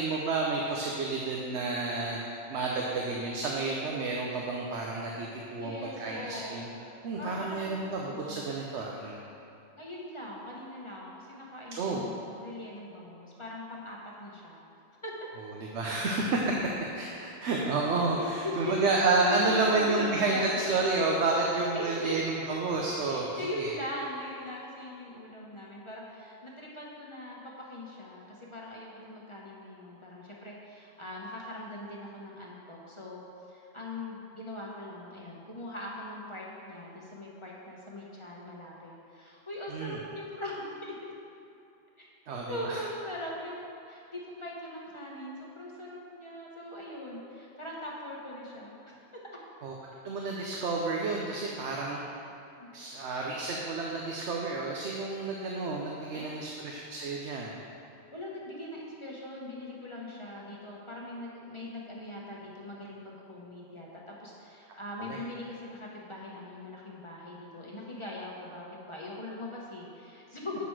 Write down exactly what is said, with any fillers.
mo ba may posibilidad na madagdagan yun? Sa ngayon ba meron ka bang parang natitipuang pagkain na sabihin, "Hmm, parang meron pa bukod sa ganito, ah." Gano'n. Ayun lang, kanina lang kasi nakain ko yung Oh, rellenong bangus parang pang-apat na siya. oh, 'di ba? Oo, kumbaga, ah, ano naman yung behind that story, oh, bakit yung rellenong bangus? Oh, Ayun sige. lang, ayun lang kasi yun yung ulam namin parang natripan ko na papakin siya kasi parang ayoko din magkanin ngayon parang siyempre, ah, nakakaramdam din ako ng antok so, ang ginawa ko lang ayan kumuha ako ng part niya dun sa may part na sa may tiyan malapit. Uy ang sarap Hmm, niya promise. oh, 'di ba? Sobrang sarap like 'di po kahit walang kanin sobrang sarap niya. So ayun, parang top four ko na siya. Oh, paano mo na-discover yun? Kasi parang sa recent mo lang na-discover, oh. Sinong nag-ano, nagbigay ng Ayun. inspirasyon sa'yo diyan? Walang nagbigay ng inspirasyon, binili ko lang siya dito. Parang may nag may nag-ano yata dito, magaling mag-homemade yata. Tapos, ah, may Pala, eh. bumili kasi sa kapitbahay namin, yung malaking bahay dito. Eh, nakigaya ako, bakit ba? Ayoko lumabas, eh. So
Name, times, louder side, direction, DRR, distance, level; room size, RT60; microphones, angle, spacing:
voice 1, 0.0-6.7 7.0-9.2 11.7-12.1 15.6-16.3 16.9-23.7 39.7-40.0 42.3-42.8 49.6-49.7 50.0-52.0 52.7-57.6 65.0-65.2, right 3 dB, 75° right, -2 dB, 1.0 m, -30 dB
voice 2, 5.6-6.6 7.2-8.6 9.7-14.6 15.0-15.1 18.0-20.8 21.7-22.2 23.0-33.2 33.5-40.9 42.0-42.1 42.5-43.6 43.9-48.9 51.4-51.6 52.6-52.7 56.1-56.4 58.1-70.7, left 1 dB, 30° left, -4 dB, 1.0 m, -41 dB
8.3 x 6.0 x 4.6 m, 2.7 s
omnidirectional pair, 1.2 m